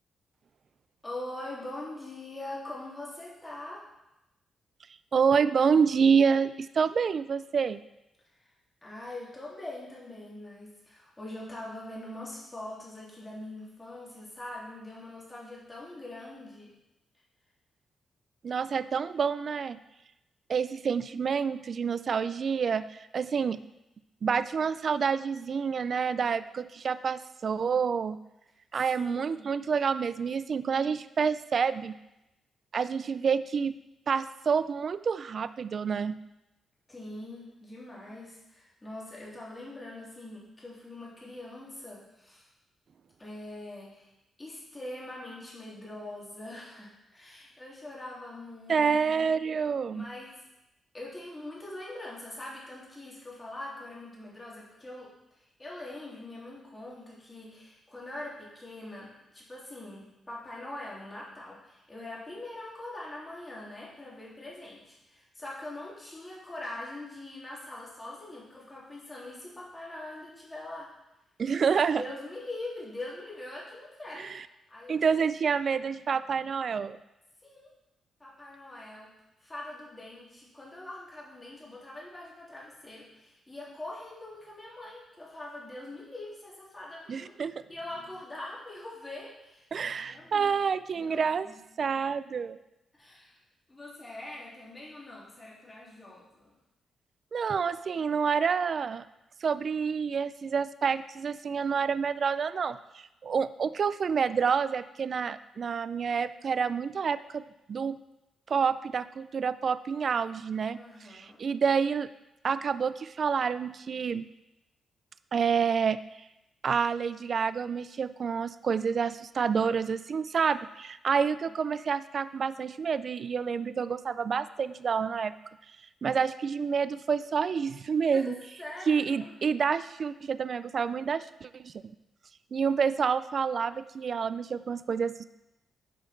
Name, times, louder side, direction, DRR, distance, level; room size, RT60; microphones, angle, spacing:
voice 1, 1.0-3.8 8.3-8.5 8.8-16.7 28.9-29.5 36.9-42.5 43.2-44.1 44.4-49.3 49.9-50.3 50.9-70.9 71.5-71.7 72.0-74.3 74.7-75.0 75.5-75.7 76.0-76.1 77.4-77.7 78.2-79.1 79.4-87.3 87.7-90.5 90.9-91.6 92.9-93.4 93.7-96.5 110.8-111.4 121.1-121.6 128.0-128.3 128.6-129.3, left 1 dB, 20° left, -5 dB, 3.4 m, -43 dB
voice 2, 5.1-7.8 18.4-19.8 20.5-23.6 24.2-28.2 28.7-32.0 32.7-33.8 34.1-36.2 48.7-50.1 71.4-72.0 74.1-74.4 74.9-77.0 87.1-87.5 89.7-91.5 91.8-92.6 97.3-99.0 99.4-107.4 107.7-108.0 108.5-110.8 111.1-112.1 112.4-114.3 115.3-116.0 116.6-125.3 126.0-128.3 128.9-131.7 132.5-135.2, right 6 dB, 50° right, 14 dB, 0.3 m, -28 dB
11.0 x 5.9 x 4.5 m, 0.92 s
cardioid pair, 95°, 0 cm